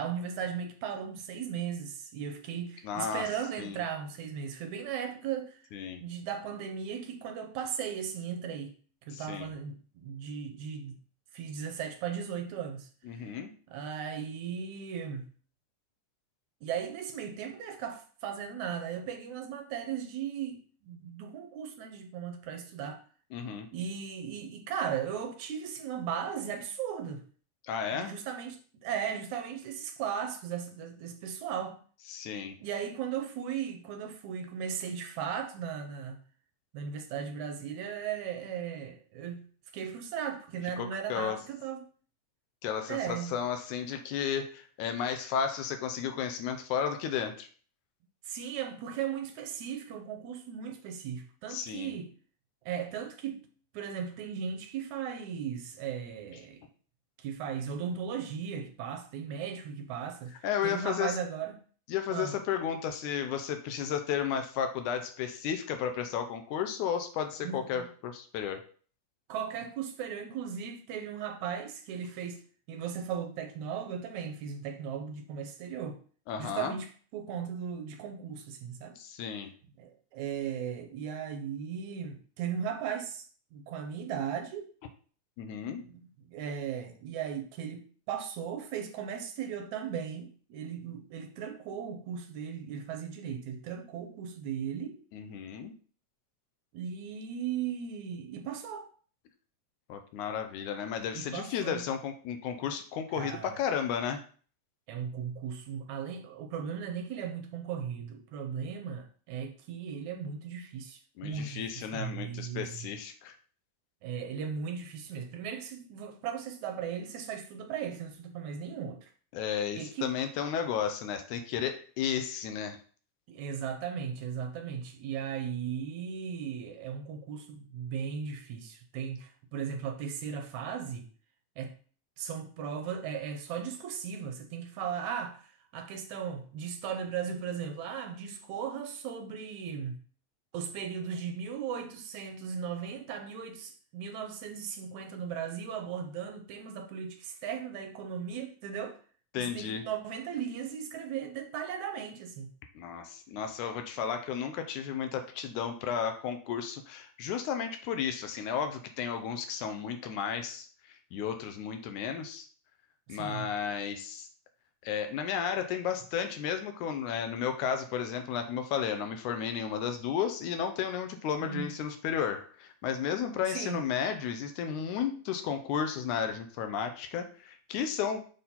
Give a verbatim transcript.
a universidade meio que parou uns seis meses. E eu fiquei ah, esperando sim. entrar uns seis meses. Foi bem na época de, da pandemia que quando eu passei, assim, entrei. Que eu tava de, de... Fiz dezessete para dezoito anos. Uhum. Aí... E aí, nesse meio tempo, não ia ficar fazendo nada. Aí eu peguei umas matérias de... do concurso, né, de diplomata pra estudar. Uhum. E, e, e, cara, eu obtive, assim, uma base absurda. Ah, é? Justamente, é, justamente desses clássicos, desse, desse pessoal. Sim. E aí, quando eu fui, quando eu fui, comecei de fato na, na, na Universidade de Brasília, é, é, eu fiquei frustrado, porque né, não era aquela, nada que eu tava... Aquela sensação, é. assim, de que é mais fácil você conseguir o conhecimento fora do que dentro. Sim, é porque é muito específico, é um concurso muito específico. Tanto Sim. que, é, tanto que, por exemplo, tem gente que faz, é, que faz odontologia, que passa, tem médico que passa. É, eu ia fazer, essa, agora. ia fazer ah. essa pergunta, se você precisa ter uma faculdade específica para prestar o concurso ou se pode ser uhum. qualquer curso superior? Qualquer curso superior, inclusive, teve um rapaz que ele fez, e você falou tecnólogo, eu também fiz um tecnólogo de comércio exterior. Uhum. Justamente por conta do, de concurso, assim, sabe? Sim. É, e aí, teve um rapaz com a minha idade, uhum. é, e aí que ele passou, fez comércio exterior também, ele, ele trancou o curso dele, ele fazia direito, ele trancou o curso dele uhum. e, e passou. Pô, que maravilha, né? Mas deve ele ser passou. difícil, deve ser um, um concurso concorrido ah. pra caramba, né? É um concurso, além, o problema não é nem que ele é muito concorrido, o problema é que ele é muito difícil. Muito, muito difícil, difícil, né? Muito específico. É, ele é muito difícil mesmo. Primeiro que se, pra você estudar pra ele, você só estuda pra ele, você não estuda pra mais nenhum outro. É, isso que... também tem um negócio, né? Você tem que querer esse, né? Exatamente, exatamente. E aí é um concurso bem difícil. Tem, por exemplo, a terceira fase é são provas, é, é só discursiva. Você tem que falar, ah, a questão de história do Brasil, por exemplo, ah, discorra sobre os períodos de mil oitocentos e noventa a mil novecentos e cinquenta no Brasil, abordando temas da política externa, da economia, entendeu? Entendi. Você tem noventa linhas e escrever detalhadamente, assim. Nossa, nossa, eu vou te falar que eu nunca tive muita aptidão para concurso, justamente por isso, assim, né? Óbvio que tem alguns que são muito mais e outros muito menos, Sim. mas é, na minha área tem bastante, mesmo que é, no meu caso, por exemplo, né, como eu falei, eu não me formei em nenhuma das duas e não tenho nenhum diploma de ensino superior. Mas mesmo para ensino médio, existem muitos concursos na área de informática que são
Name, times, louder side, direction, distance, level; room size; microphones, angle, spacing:
voice 1, 0.0-5.6 6.0-8.7 9.1-11.0 11.3-12.9 13.7-15.3 16.6-23.0 23.7-27.2 27.9-31.8 32.6-36.2 36.7-39.5 39.7-41.9 42.9-43.4 48.2-52.1 52.7-53.5 53.7-56.6 57.2-61.5 62.1-62.3 67.4-67.9 69.3-72.4 72.7-76.0 76.4-79.0 79.8-84.7 85.8-95.0 96.7-98.9 101.1-101.9 103.2-103.6 104.9-112.9 114.0-119.1 119.8-120.1 123.3-131.1 131.6-131.7 132.2-140.0 140.5-149.0 149.4-152.5 163.1-163.5 171.4-171.7 173.5-173.9, right 7 dB, 75° right, 2.0 m, -37 dB
voice 2, 2.8-3.3 3.6-3.8 5.7-6.0 9.1-9.5 13.1-13.5 23.3-23.7 27.7-28.1 32.1-32.5 40.8-41.4 42.6-47.5 51.5-51.9 60.4-61.2 61.9-68.6 76.3-76.8 79.0-79.5 85.4-85.8 95.1-95.7 99.9-104.2 111.2-113.4 119.3-122.8 149.3-149.8 152.8-160.7 161.1-162.5 163.1-164.3 164.8-178.2, left 8 dB, 85° left, 2.1 m, -33 dB
6.6 x 3.7 x 4.2 m
omnidirectional pair, 3.6 m